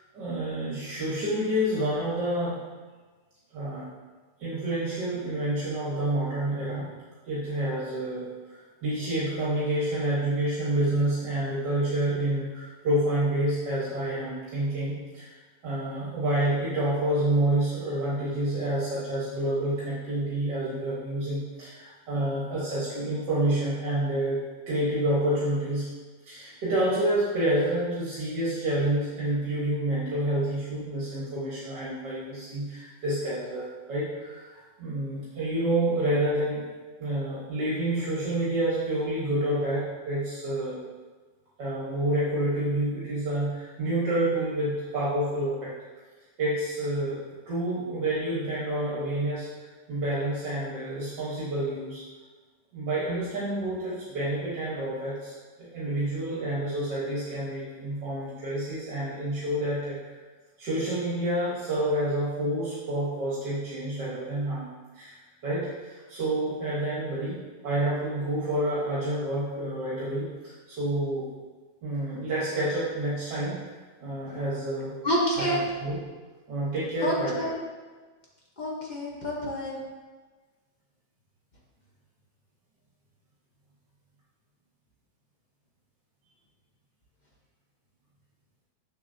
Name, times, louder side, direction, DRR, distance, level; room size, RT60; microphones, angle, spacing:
voice 1, 0.1-2.6 3.5-3.9 4.4-6.9 7.2-15.3 15.6-24.4 24.7-25.9 26.2-36.6 37.0-40.9 41.6-45.7 46.4-49.5 49.9-52.0 52.7-55.3 55.6-60.0 60.6-70.3 70.7-71.3 71.8-73.6 74.0-74.9 75.4-76.0 76.5-77.5, right 1 dB, 75° right, -8 dB, 2.0 m, -28 dB
voice 2, 75.0-75.6 77.0-77.5 78.6-79.8, equal, 30° left, -4 dB, 0.9 m, -28 dB
7.0 x 6.7 x 2.7 m, 1.4 s
omnidirectional pair, 1.9 m